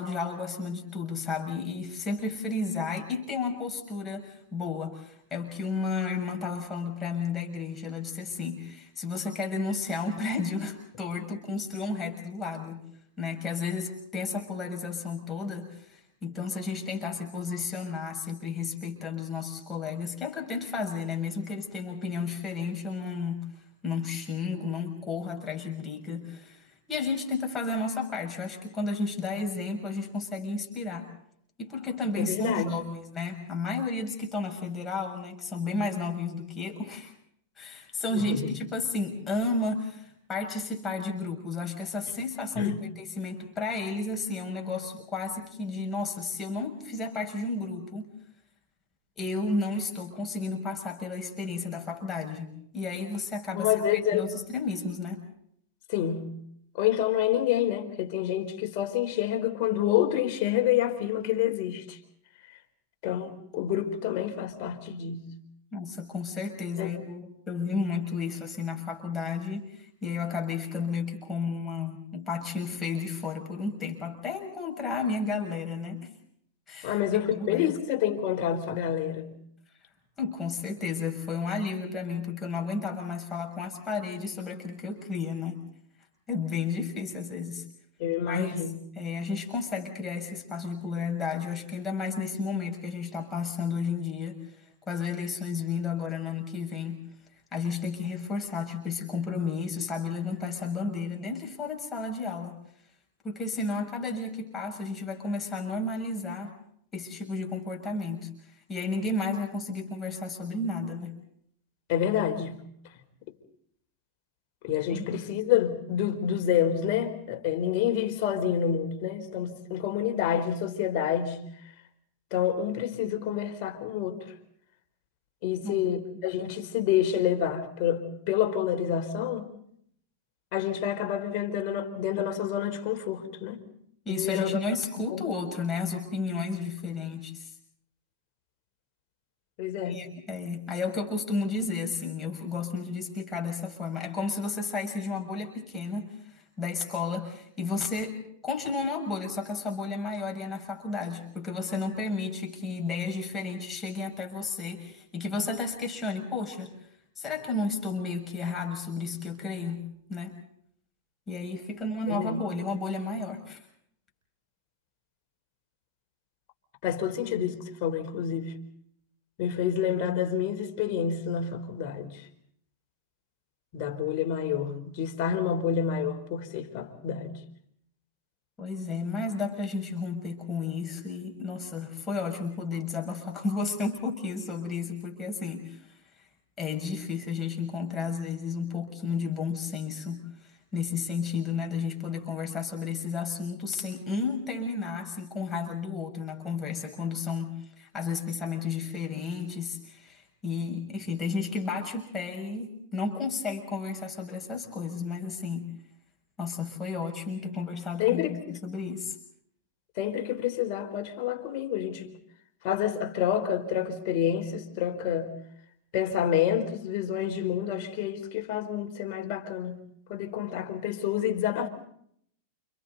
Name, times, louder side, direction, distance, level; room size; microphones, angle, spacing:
voice 1, 0.0-12.8 13.2-23.4 23.8-31.1 31.6-37.1 37.6-48.1 49.2-55.2 65.7-76.1 76.7-77.0 77.3-77.7 80.2-85.6 86.3-87.6 88.2-88.7 88.9-97.0 97.5-102.6 103.2-106.5 106.9-111.1 114.9-115.0 125.6-125.8 134.0-137.5 139.8-156.7 157.2-159.8 160.1-160.3 161.3-163.7 178.6-186.0 186.6-205.7 206.4-209.1, left 4 dB, 25° left, 6.3 m, -32 dB
voice 2, 32.2-32.9 38.1-38.5 42.5-42.8 53.5-54.3 55.9-56.3 56.7-62.0 63.0-65.3 66.8-66.9 76.8-79.3 88.0-88.8 111.9-112.6 114.6-121.7 122.3-124.3 125.4-129.5 130.5-133.6 134.1-134.6 135.1-135.2 139.6-140.0 162.1-162.5 166.8-168.5 169.4-172.2 173.7-177.3 208.0-208.6 210.0-212.1 212.6-215.3 215.9-219.8 220.1-221.7, left 10 dB, 55° left, 4.2 m, -28 dB
29.5 x 29.0 x 4.1 m
hypercardioid pair, 100°, 0 cm